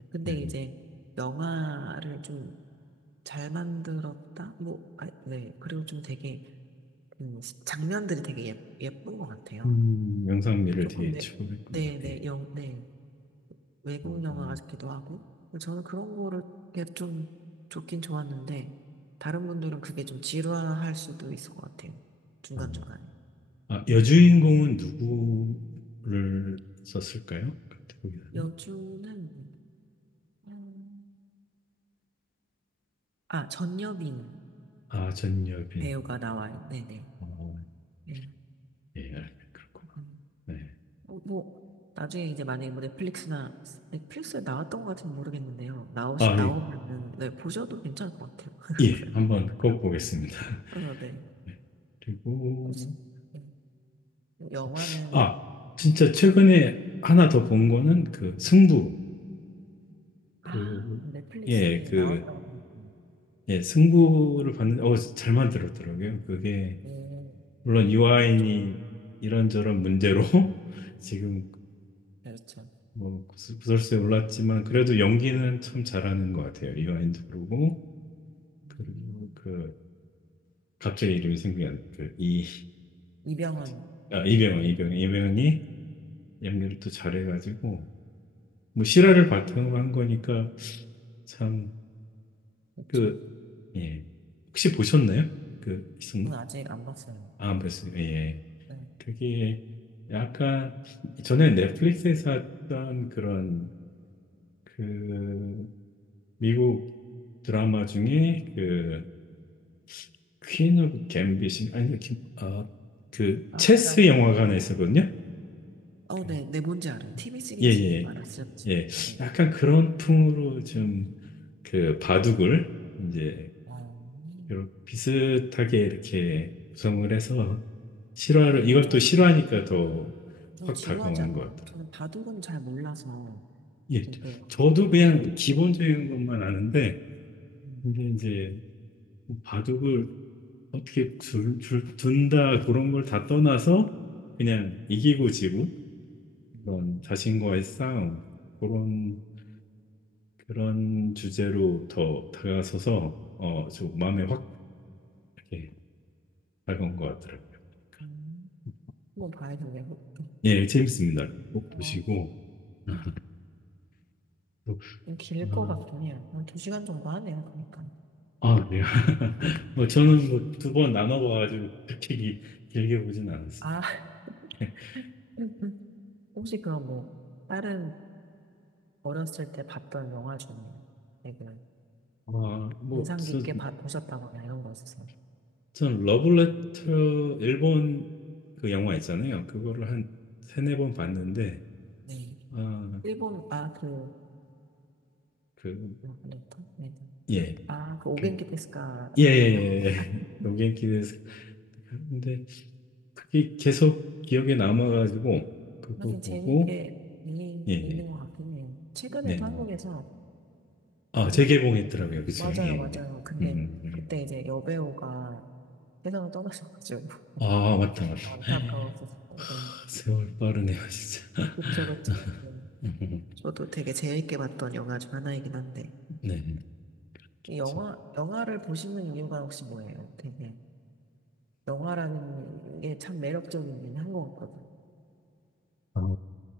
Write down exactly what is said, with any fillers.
근데 이제 영화를 좀 잘 만들었다? 뭐, 아, 네. 그리고 좀 되게 그 장면들이 되게 예, 예쁜 것 같아요. 음, 영상미를 조금 되게 네, 추구했구나. 네, 네, 네. 영, 네. 외국 영화 음, 같기도 하고. 저는 그런 거를 이렇게 좀 좋긴 좋았는데, 다른 분들은 그게 좀 지루할 수도 있을 것 같아요. 어. 중간중간에. 아, 여주인공은 누구를 썼을까요? 그때 거기서는? 여주는, 음, 아, 전여빈 아, 전여빈. 배우가 나와요. 네네. 어, 네. 예, 알- 그렇구나. 음. 네. 어, 뭐, 나중에 이제 만약에 뭐 넷플릭스나, 넷플릭스에 나왔던 것 같으면 모르겠는데요. 나오시, 아, 예, 나오면은, 네, 보셔도 괜찮을 것 같아요. 예, 한번 꼭 보겠습니다. 어, 네. 네. 그리고 혹시, 네. 영화는, 아, 진짜 최근에 하나 더 본 거는 그 승부. 아, 그, 예, 넷플릭스에 그, 나왔다고. 예, 승부를 봤는데, 어, 잘 만들었더라고요. 그게, 네. 물론 유아인이 이런저런 문제로 지금 그렇죠. 뭐 구설- 구설수에 올랐지만, 그래도 연기는 참 잘하는 것 같아요. 유아인도 그러고, 그리고 그, 갑자기 이름이 생각이 안, 그, 이, 뭐지? 이병헌. 아, 이병헌, 이병헌, 이병헌이 연기를 또 잘해가지고, 뭐 실화를 바탕으로 한 거니까, 참, 그렇죠. 그, 예. 혹시 보셨나요? 그, 승부? 저는 아직 안 봤어요. 아, 봤어요. 예. 네. 그게 약간 전에 넷플릭스에서 했던 그런 그 미국 드라마 중에 그 퀸 오브 갬빗이 아니 아그 아, 뭔지 체스 알아요. 영화가 하나 있었거든요. 어, 그, 네, 네, 뭔지 알아요. 티비 예, 시리즈 예, 말았었지. 예. 네. 약간 그런 풍으로 좀 그 바둑을 이제 어, 이렇게 비슷하게 이렇게 구성을 해서 실화를 이것도 실화니까 더 저 확 지루하지 다가오는 것 않아요. 같더라고요. 저는 바둑은 잘 몰라서. 예, 네. 저도 그냥 기본적인 것만 아는데, 음, 근데 이제 바둑을 어떻게 줄, 줄, 둔다 그런 걸 다 떠나서 그냥 이기고 지고 그런 자신과의 싸움 그런 그런 주제로 더 다가서서 어, 좀 마음에 확 이렇게 다가온 것 같더라고요. 음, 한번 봐야겠네요. 예, 재밌습니다. 꼭 어, 보시고. 또, 길것 아, 같긴 해요. 한 두 시간 정도 하네요, 그러니까. 아, 네. 뭐 저는 뭐 두 번 나눠봐가지고 그렇게 기- 길게 보진 않았어요. 아, 혹시 그럼 뭐, 다른 어렸을 때 봤던 영화 중에 되게 아, 뭐, 인상 저, 깊게 봐- 보셨다거나 이런 거 있으세요? 전 러브레터 일본 그 영화 있잖아요. 그거를 한 세네 번 봤는데, 네. 아, 일본, 아, 그, 그, 러브레터? 네. 예, 아, 그 그, 오겐키 테스카 예, 영화. 예, 예. 노겐키에서 근데 그게 계속 기억에 남아가지고 그거 하긴 보고, 재밌게 있는, 예, 예, 있는 것 같긴 해요. 네, 최근에도 네. 한국에서 아, 그, 재개봉했더라고요. 그죠? 맞아요, 예, 맞아요. 근데 음, 음. 그때 이제 여배우가 세상을 떠나셔가지고 아, 맞다, 맞다. 안타까웠었어요. 네. 세월 빠르네요, 진짜. 그쵸, 그쵸. 네. 저도 되게 재밌게 봤던 영화 중 하나이긴 한데. 네. 이 영화, 영화를 보시는 이유가 혹시 뭐예요? 되게 영화라는 게 참 매력적이긴 한 것 같거든요. 아,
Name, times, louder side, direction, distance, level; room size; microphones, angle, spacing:
voice 1, 0.1-0.7 1.2-2.6 3.3-6.4 7.2-9.8 10.8-11.2 11.7-12.9 13.8-15.2 15.5-16.4 16.7-17.3 17.7-18.7 19.2-22.0 22.4-23.1 23.9-24.2 28.3-29.5 30.4-31.1 33.3-34.4 35.8-37.1 38.1-38.3 40.0-40.2 41.1-41.4 42.0-48.9 49.6-49.7 50.7-51.2 52.6-52.8 53.3-53.5 54.4-55.2 60.4-62.9 66.8-67.5 72.2-72.7 78.6-79.4 83.2-83.9 85.5-85.6 92.8-93.2 96.2-97.3 98.7-99.0 113.5-114.1 116.1-118.7 118.9-119.2 123.7-124.6 128.6-129.0 130.6-133.4 134.1-134.4 137.6-137.9 146.5-147.1 158.0-158.5 159.2-160.3 160.5-160.6 161.7-162.2 162.9-163.1 165.1-167.9 173.6-174.4 174.9-175.1 175.4-175.7 176.3-177.1 177.5-177.9 179.0-180.9 181.2-181.6 182.9-185.1 192.1-192.4 193.0-194.1 196.0-197.1 197.7-199.6 200.0-200.5 206.0-206.9 207.2-210.0 211.2-211.6 212.0-213.6 214.1-215.5 216.0-217.4 218.3-219.0 219.3-219.7 221.6-222.7 223.4-225.9 227.5-230.6 231.7-234.7, right 3 dB, 50° right, 0.7 m, -36 dB
voice 2, 9.6-11.8 14.0-14.6 22.6-22.8 23.7-25.6 26.0-27.6 28.0-28.5 34.9-35.9 37.2-37.6 39.0-39.3 40.5-40.7 46.2-46.5 48.8-50.8 52.1-53.0 54.8-55.4 55.8-59.0 60.5-61.0 61.5-62.2 63.5-66.8 67.6-68.8 69.2-71.5 73.0-77.8 78.9-79.7 80.8-82.6 84.1-85.6 86.4-87.9 88.8-90.8 91.3-91.7 92.9-93.2 93.7-94.1 94.5-95.3 95.7-96.3 97.4-98.4 99.1-99.6 100.1-103.7 104.8-105.7 106.4-106.8 107.4-109.0 109.9-110.1 110.4-112.7 113.1-115.1 117.6-118.1 118.6-121.1 121.7-122.7 123.0-123.5 124.5-126.5 126.8-127.6 128.2-130.1 130.7-131.5 133.9-134.1 134.6-137.0 137.8-138.6 139.3-140.1 140.7-143.9 144.4-145.7 146.7-148.2 148.6-149.2 150.5-154.4 155.5-155.7 156.7-157.4 160.4-162.3 162.9-163.0 164.7-164.9 165.4-165.6 168.4-172.4 172.7-173.5 174.6-175.0 182.3-183.5 185.8-188.1 188.6-190.1 190.5-191.6 192.5-193.0 195.6-196.0 197.3-197.6 199.2-201.4 201.9-202.6 203.3-205.5 205.9-206.7 207.7-208.0 209.2-209.5 211.1-213.0 213.4-214.1 217.4-218.7 219.4-222.2 222.8-223.2 226.1-226.6 236.0-236.2, left 3 dB, 40° left, 0.4 m, -24 dB
25.5 x 17.0 x 6.9 m
head